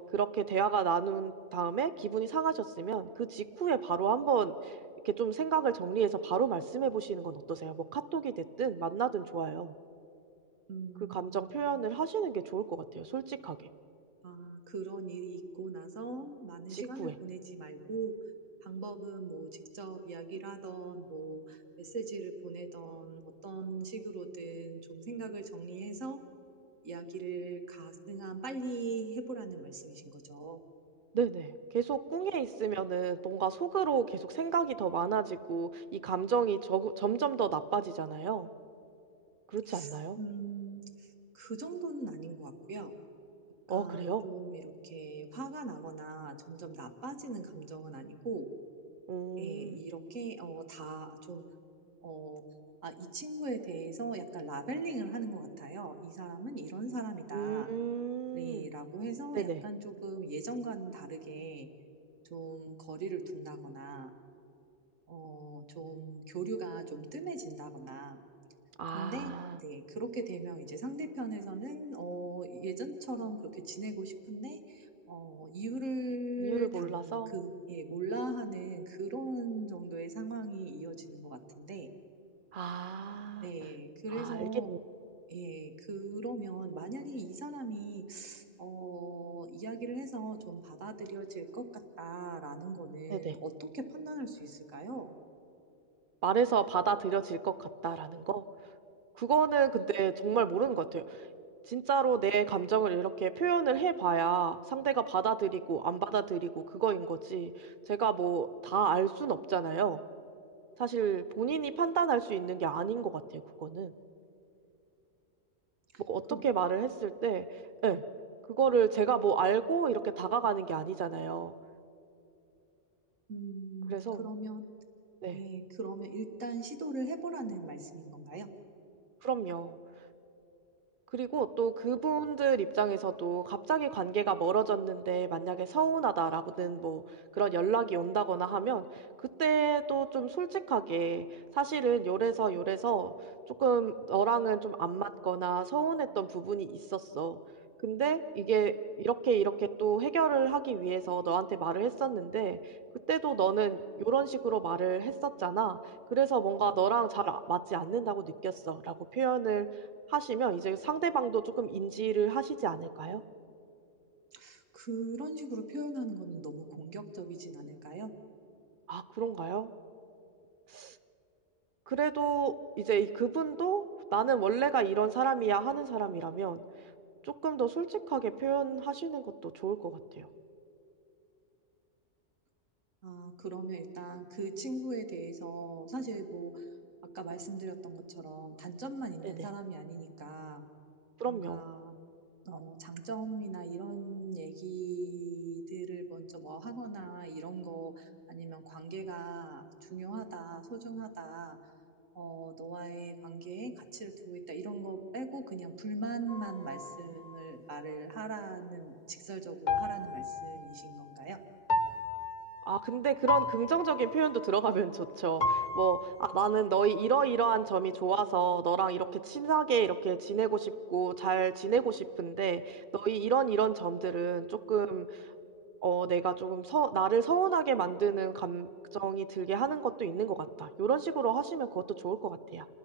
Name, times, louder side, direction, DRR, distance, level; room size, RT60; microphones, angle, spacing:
voice 1, 0.1-4.5 5.0-9.7 11.1-13.7 16.7-17.1 31.1-38.5 39.5-40.2 43.7-44.2 49.1-49.8 57.3-58.7 59.3-59.6 68.8-69.6 76.4-77.3 82.5-83.5 84.1-84.8 93.1-93.3 96.2-98.4 99.2-101.2 101.7-110.0 110.8-113.9 116.1-117.5 117.8-118.0 118.6-121.5 123.9-124.3 125.2-125.4 129.2-129.8 131.1-137.0 137.4-139.0 139.4-141.2 141.5-143.1 143.6-147.4 147.8-152.6 153.1-155.8 156.1-159.7 160.1-163.2 168.9-169.7 170.7-170.9 171.9-173.8 174.1-176.6 177.2-180.3 189.2-189.3 191.2-191.7 212.7-225.2 225.8-232.7, right 7 dB, 50° right, 14 dB, 0.7 m, -30 dB
voice 2, 10.7-11.4 14.2-18.2 18.6-26.2 26.8-30.6 39.7-39.9 40.2-41.1 41.3-42.9 43.7-48.5 49.4-51.4 52.0-52.4 52.8-57.7 58.3-61.7 62.3-64.1 65.1-68.2 68.9-81.9 83.4-84.7 85.3-95.1 116.3-116.5 123.3-124.7 125.3-128.5 164.3-168.2 183.0-186.7 187.0-190.6 191.3-191.9 192.4-201.6 202.1-211.4, right 3 dB, 90° right, 7 dB, 1.8 m, -40 dB
sound 1, 206.3-208.0 209.7-211.3 211.6-215.1 215.4-217.5, left 4 dB, 40° left, 1.3 m, -35 dB
28.5 x 20.0 x 5.8 m, 2.9 s
omnidirectional pair, 1.3 m